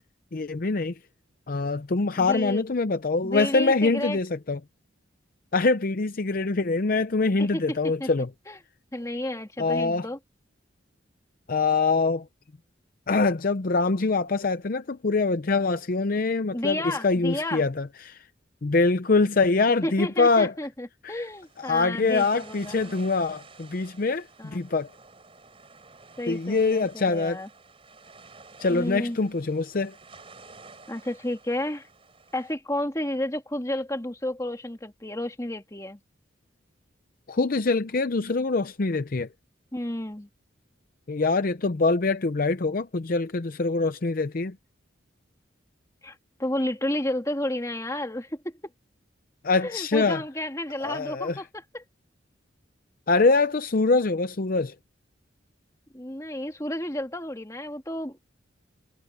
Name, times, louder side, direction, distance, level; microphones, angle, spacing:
voice 1, 0.3-0.9 1.5-4.6 5.5-8.3 9.6-10.1 11.5-12.2 13.1-18.3 18.6-20.5 21.0-21.1 21.6-24.9 26.3-27.4 28.6-30.0 37.3-39.3 41.1-44.5 49.4-50.2 50.8-51.4 53.1-54.7, left 3 dB, 50° left, 0.6 m, -24 dB
voice 2, 2.2-2.6 3.2-4.2 7.4-8.1 8.5-8.6 8.9-10.2 16.5-17.6 19.8-22.8 24.4-24.6 26.2-27.5 28.7-29.2 30.9-31.9 32.3-36.0 39.7-40.3 46.0-48.6 49.6-51.8 55.9-58.2, left 1 dB, 15° left, 2.1 m, -31 dB
sound 1, 21.1-32.5, right 4 dB, 30° right, 3.8 m, -51 dB
head